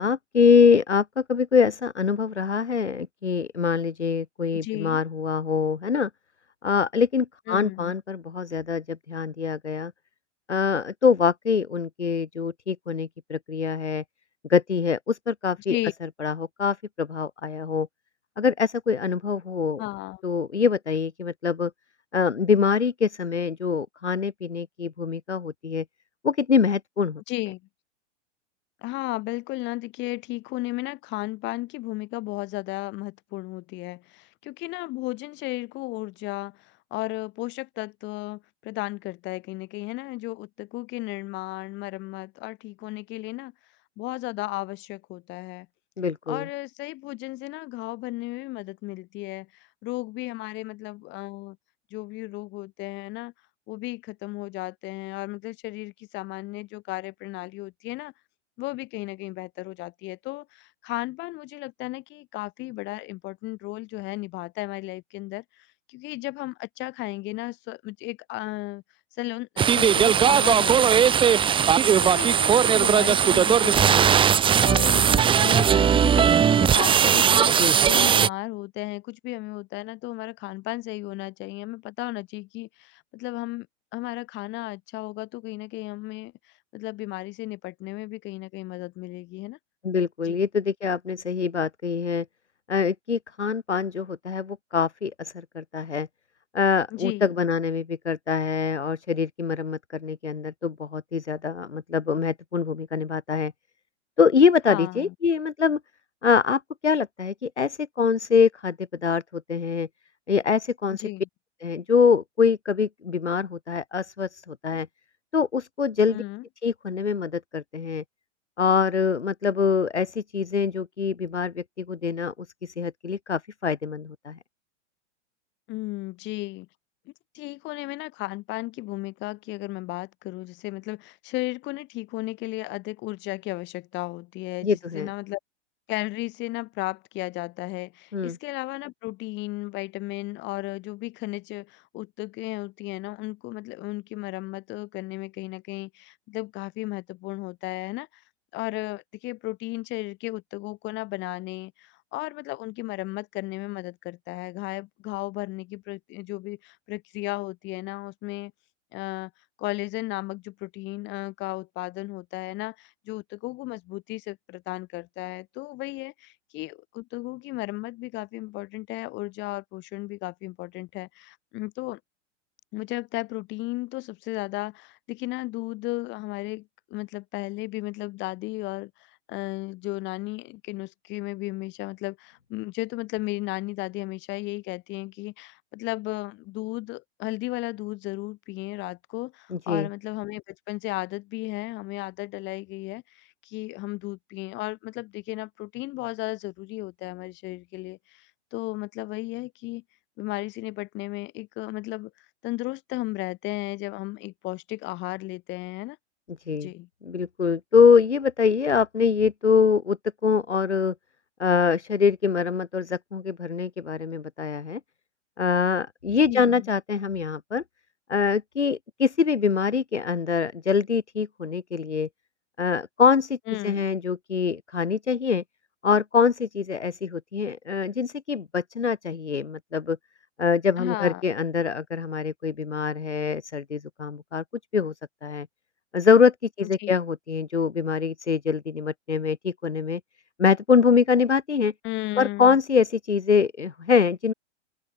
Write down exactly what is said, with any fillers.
आपके आपका कभी कोई ऐसा अनुभव रहा है कि मान लीजिए कोई जी। बीमार हुआ हो, है ना? अ, लेकिन हुँ। खान-पान पर बहुत ज़्यादा जब ध्यान दिया गया अ, तो वाक़ई उनके जो ठीक होने की प्रक्रिया है, गति है, उस पर काफ़ी जी। असर पड़ा हो, काफ़ी प्रभाव आया हो। अगर ऐसा कोई अनुभव हो, हाँ। तो ये बताइए कि मतलब अ, बीमारी के समय जो खाने-पीने की भूमिका होती है, वो कितनी महत्वपूर्ण होती है? जी। हाँ, बिल्कुल ना देखिए ठीक होने में ना खान-पान की भूमिका बहुत ज़्यादा महत्वपूर्ण होती है। क्योंकि ना भोजन शरीर को ऊर्जा और पोषक तत्व प्रदान करता है कहीं न कहीं, है ना? जो ऊतकों के निर्माण, मरम्मत और ठीक होने के लिए ना बहुत ज़्यादा आवश्यक होता है। बिल्कुल। और सही भोजन से ना घाव भरने में भी मदद मिलती है। रोग भी हमारे मतलब अ, जो भी रोग होते हैं ना, वो भी खत्म हो जाते हैं और मतलब शरीर की सामान्य जो कार्यप्रणाली होती है ना, वो भी कहीं न कहीं बेहतर हो जाती है। तो खान-पान मुझे लगता है ना कि काफ़ी बड़ा इम्पोर्टेंट रोल जो है निभाता है हमारी लाइफ के अंदर। क्योंकि जब हम अच्छा खाएँगे ना स्व एक अ, sullen Quindi del caso acolo este va fi corner, dragi ascultători. बीमार होते हैं, कुछ भी हमें होता है ना, तो हमारा खान-पान सही होना चाहिए। हमें पता होना चाहिए कि मतलब हम हमारा खाना अच्छा होगा तो कहीं न कहीं हमें मतलब बीमारी से निपटने में भी कहीं न कहीं मदद मिलेगी, है ना? बिल्कुल, जी। ये तो देखिए आपने सही बात कही है अ, कि खान-पान जो होता है वो काफ़ी असर करता है। अ, जी। ऊतक बनाने में भी करता है और शरीर की मरम्मत करने के अंदर तो बहुत ही ज़्यादा मतलब महत्वपूर्ण भूमिका निभाता है। तो ये बता दीजिए हाँ। कि मतलब अ, आपको क्या लगता है कि ऐसे कौन-से खाद्य पदार्थ होते हैं या ऐसे कौन-से जी। पेय होते हैं जो कोई कभी बीमार होता है, अस्वस्थ होता है, तो उसको जल्दी हुँ। से ठीक होने में मदद करते हैं? और मतलब ऐसी चीज़ें जो कि बीमार व्यक्ति को देना उसकी सेहत के लिए काफ़ी फ़ायदेमंद होता है? हुँ, जी। ठीक होने में ना खान-पान की भूमिका की अगर मैं बात करूँ जैसे मतलब शरीर को ना ठीक होने के लिए अधिक ऊर्जा की आवश्यकता होती है, ये तो जिससे है। ना मतलब कैलोरी से ना प्राप्त किया जाता है। हुँ, इसके अलावा ना प्रोटीन, विटामिन और जो भी खनिज ऊतकें होती हैं ना, उनको मतलब उनकी मरम्मत करने में कहीं न कहीं मतलब काफ़ी महत्वपूर्ण होता है, है ना? और देखिए प्रोटीन शरीर के ऊतकों को ना बनाने और मतलब उनकी मरम्मत करने में मदद करता है। घाय घाव भरने की प्रक जो भी प्रक्रिया होती है ना उसमें अ, कोलेजन नामक जो प्रोटीन अ, का उत्पादन होता है ना, जो ऊतकों को मजबूती से प्रदान करता है। तो वही है कि ऊतकों की मरम्मत भी काफ़ी इम्पोर्टेंट है, ऊर्जा और पोषण भी काफ़ी इम्पोर्टेंट है। उम, तो मुझे लगता है प्रोटीन तो सबसे ज़्यादा देखिए ना दूध हमारे मतलब पहले भी मतलब दादी और अ, जो नानी के नुस्खे में भी हमेशा मतलब मुझे तो मतलब मेरी नानी दादी हमेशा यही कहती हैं कि मतलब अ, दूध हल्दी वाला दूध ज़रूर पिएँ रात को जी। और मतलब हमें बचपन से आदत भी है, हमें आदत डलाई गई है कि हम दूध पिएँ और मतलब देखिए ना प्रोटीन बहुत ज़्यादा ज़रूरी होता है हमारे शरीर के लिए। तो मतलब वही है कि बीमारी से निपटने में एक अ, मतलब तंदुरुस्त हम रहते हैं जब हम एक पौष्टिक आहार लेते हैं, है ना? जी, जी। बिल्कुल। तो ये बताइए आपने ये तो ऊतकों और अ, शरीर की मरम्मत और ज़ख्मों के भरने के बारे में बताया है। अ, ये जानना जी। चाहते हैं हम यहाँ पर अ, कि किसी भी बीमारी के अंदर जल्दी ठीक होने के लिए अ, कौन-सी चीज़ें हुँ। हैं जो कि खानी चाहिए और कौन-सी चीज़ें ऐसी होती हैं अ, जिनसे कि बचना चाहिए? मतलब अ, जब हम घर हाँ। के अंदर अगर हमारे कोई बीमार है, सर्दी, जुकाम, बुखार कुछ भी हो सकता है। ज़रूरत की चीज़ें क्या जी। होती हैं जो बीमारी से जल्दी निपटने में, ठीक होने में महत्वपूर्ण भूमिका निभाती हैं? और हुँ। कौन-सी ऐसी चीज़ें अ, हैं जिन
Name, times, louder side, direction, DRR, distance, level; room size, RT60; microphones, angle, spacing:
voice 1, 0.0-6.1 6.6-9.9 10.5-14.0 14.5-15.8 16.2-17.9 18.4-19.8 20.2-21.7 22.1-25.8 26.2-27.2 46.0-46.4 77.6-77.7 89.8-92.2 92.7-96.1 96.5-103.5 104.2-105.8 106.2-109.9 110.3-111.0 111.6-114.9 115.3-116.2 116.6-118.0 118.6-122.3 122.6-124.4 134.6-135.1 138.1-138.4 189.5-189.9 206.5-206.7 207.0-210.0 210.2-210.9 211.4-214.8 215.4-217.6 218.1-222.1 222.6-223.4 223.6-225.4 225.8-230.0 230.4-234.4 234.7-234.9 235.2-235.5 235.9-240.0 240.4-241.7 242.2-244.3, left 6 dB, 70° left, 3.3 m, -24 dB
voice 2, 4.5-5.0 7.5-7.9 15.7-15.9 19.8-20.2 27.3-27.6 28.8-43.5 44.0-45.7 46.3-51.6 51.9-53.3 53.7-58.1 58.6-68.8 69.2-71.0 72.0-74.2 74.6-83.7 83.9-89.6 90.2-90.4 96.9-97.4 104.7-105.1 110.9-111.3 116.1-116.4 125.7-126.7 127.3-135.4 135.9-148.2 148.5-158.5 158.9-159.3 159.6-172.0 172.7-199.8 200.2-206.0 206.6-206.9 216.3-216.7 223.5-223.8 230.8-231.2 236.8-237.0 241.8-242.6, left 21 dB, 30° left, 2.7 m, -34 dB
sound 1, 69.6-78.3, right 8 dB, 15° right, 1.3 m, -19 dB
open air
figure-of-eight pair, 105°, 35 cm